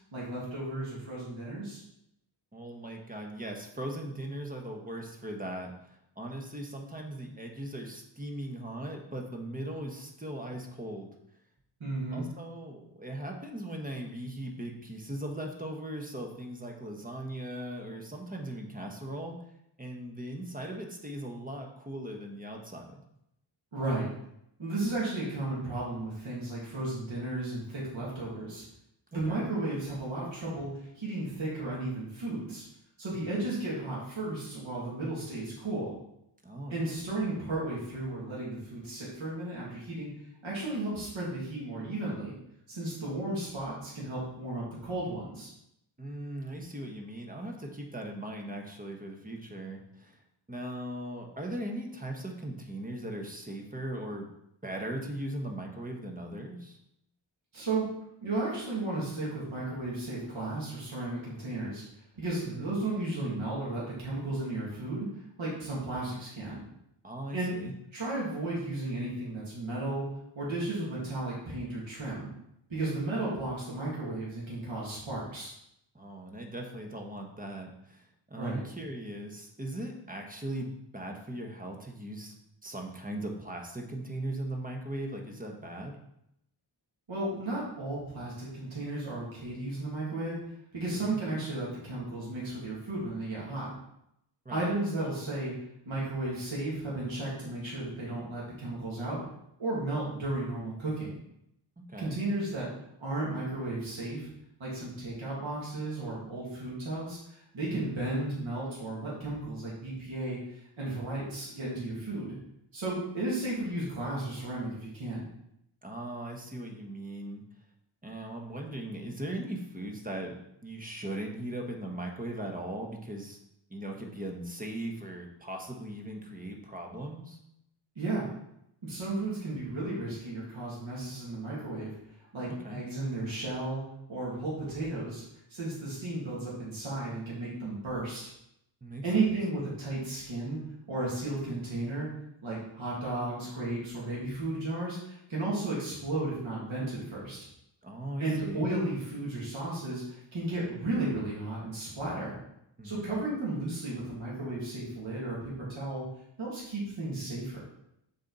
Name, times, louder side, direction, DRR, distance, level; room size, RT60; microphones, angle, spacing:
voice 1, 0.1-1.8 11.8-12.3 23.7-24.1 24.6-28.6 29.1-30.7 31.0-32.6 33.0-35.9 36.7-40.1 40.4-42.3 42.7-45.5 57.5-57.9 58.2-61.8 62.2-65.1 65.4-66.6 67.3-67.5 67.9-70.1 70.4-72.3 72.7-75.5 78.4-78.6 87.1-90.4 90.7-93.7 94.5-95.5 95.9-99.2 99.6-101.2 102.0-102.7 103.0-104.3 104.6-110.4 110.8-112.3 112.7-115.3 128.0-128.2 128.8-131.9 132.3-133.8 134.1-135.2 135.5-138.2 139.0-140.6 140.9-142.1 142.4-147.4 148.2-152.3 152.8-156.0 156.4-157.6, right 2 dB, 75° right, -6 dB, 2.3 m, -34 dB
voice 2, 2.5-11.1 12.1-19.4 19.8-22.9 29.1-29.5 33.1-33.4 36.4-36.8 37.1-37.3 46.0-50.2 50.5-54.3 54.6-56.8 62.5-62.7 67.0-67.7 75.9-80.7 80.9-82.3 82.6-86.0 90.9-91.2 94.4-94.7 101.8-102.2 107.7-108.0 115.8-117.4 118.0-123.4 123.7-127.4 132.5-132.8 138.8-139.3 147.8-148.7 152.8-153.1, right 1 dB, 20° right, 2 dB, 1.1 m, -39 dB
7.0 x 4.1 x 4.1 m, 0.78 s
wide cardioid pair, 100°, 48 cm